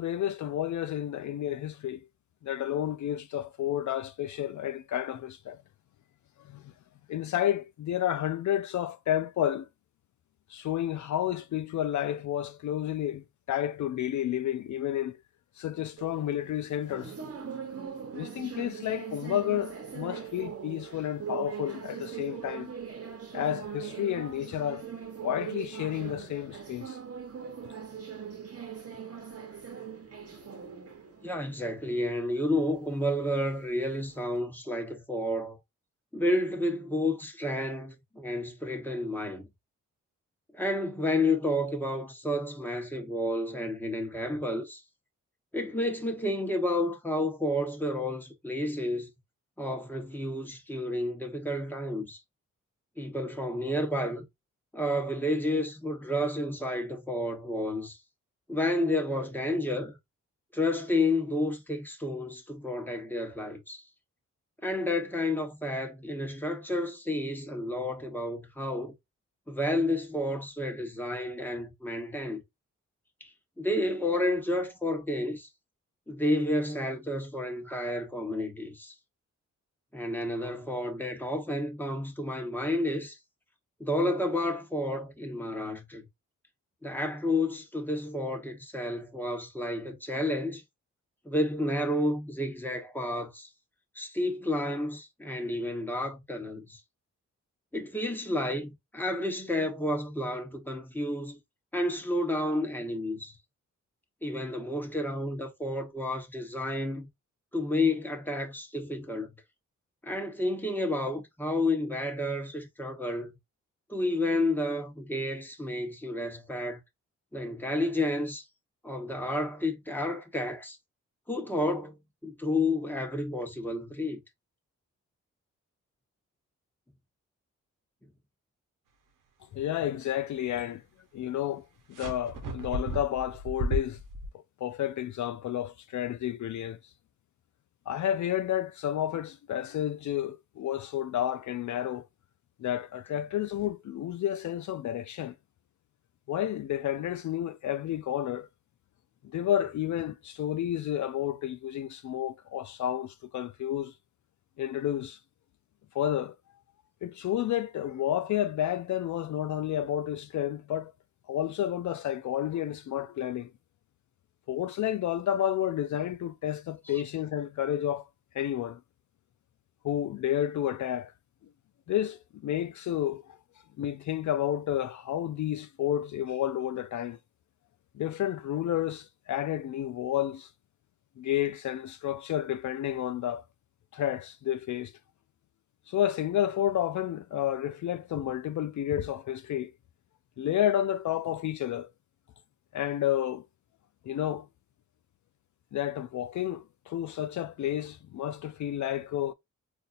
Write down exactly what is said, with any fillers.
bravest warriors in the Indian history. That alone gives the fort a special and kind of respect. Inside, there are hundreds of temples showing how spiritual life was closely tied to daily living, even in such a strong military centers. Visiting places like Kumbhagarh must feel peaceful and powerful at the same time, as history and nature are quietly sharing the same space. Yeah, exactly. And you know, Kumbhalgarh really sounds like a fort built with both strength and spirit in mind. And when you talk about such massive walls and hidden temples, it makes me think about how forts were also places of refuge during difficult times. People from nearby uh, villages would rush inside the fort walls when there was danger, trusting those thick stones to protect their lives. And that kind of faith in a structure says a lot about how well these forts were designed and maintained. They weren't just for kings, they were shelters for entire communities. And another fort that often comes to my mind is Daulatabad Fort in Maharashtra. The approach to this fort itself was like a challenge with narrow zigzag paths, steep climbs, and even dark tunnels. It feels like every step was planned to confuse and slow down enemies. Even the most around the fort was designed to make attacks difficult. And thinking about how invaders struggled to even the gates makes you respect the intelligence of the architect- architects who thought through every possible threat. Yeah, exactly. And you know, the Daulatabad fort is p- perfect example of strategic brilliance. I have heard that some of its passage uh, was so dark and narrow that attractors would lose their sense of direction. While defenders knew every corner, there were even stories about using smoke or sounds to confuse, introduce further. It shows that warfare back then was not only about strength but also about the psychology and smart planning. Forts like Daulatabad were designed to test the patience and courage of anyone who dare to attack. This makes uh, me think about uh, how these forts evolved over the time. Different rulers added new walls, gates, and structure depending on the threats they faced. So, a single fort often uh, reflects the multiple periods of history layered on the top of each other. And uh, you know that walking through such a place must feel like uh,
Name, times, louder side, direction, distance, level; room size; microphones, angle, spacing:
voice 1, 0.0-2.0 2.4-5.6 6.5-6.7 7.1-9.7 10.5-15.2 15.6-17.2 18.1-22.7 23.3-24.8 25.2-27.0 129.5-130.8 131.1-134.0 134.6-136.8 137.9-142.1 142.6-145.4 146.3-148.5 149.3-153.9 154.6-155.2 155.9-156.3 157.0-160.9 161.3-163.5 164.5-168.1 168.3-168.8 169.8-171.1 171.9-173.4 173.8-177.2 177.9-180.5 181.2-183.4 183.9-184.9 185.9-189.7 190.4-191.9 192.7-193.5 194.1-194.5 195.7-199.3, left 11 dB, 65° left, 0.4 m, -30 dB
sound 1, 16.0-34.4, right 7 dB, 50° right, 1.2 m, -41 dB
voice 2, 31.2-35.6 36.1-39.5 40.5-44.8 45.5-49.1 49.6-52.2 53.0-54.2 54.7-58.0 58.5-60.0 60.5-63.8 64.6-68.9 69.5-72.4 73.2-75.5 76.1-78.9 79.9-83.2 83.8-86.1 86.8-90.6 91.2-93.5 93.9-96.8 97.7-101.4 101.7-103.4 104.2-107.1 107.5-109.3 110.0-113.3 113.9-116.8 117.3-118.4 118.8-120.8 121.3-122.0 122.2-124.2, left 1 dB, 5° left, 1.1 m, -31 dB
sound 2, 131.9-134.3, right 1 dB, 80° right, 0.9 m, -33 dB
3.9 x 2.6 x 2.5 m
cardioid pair, 60°, 31 cm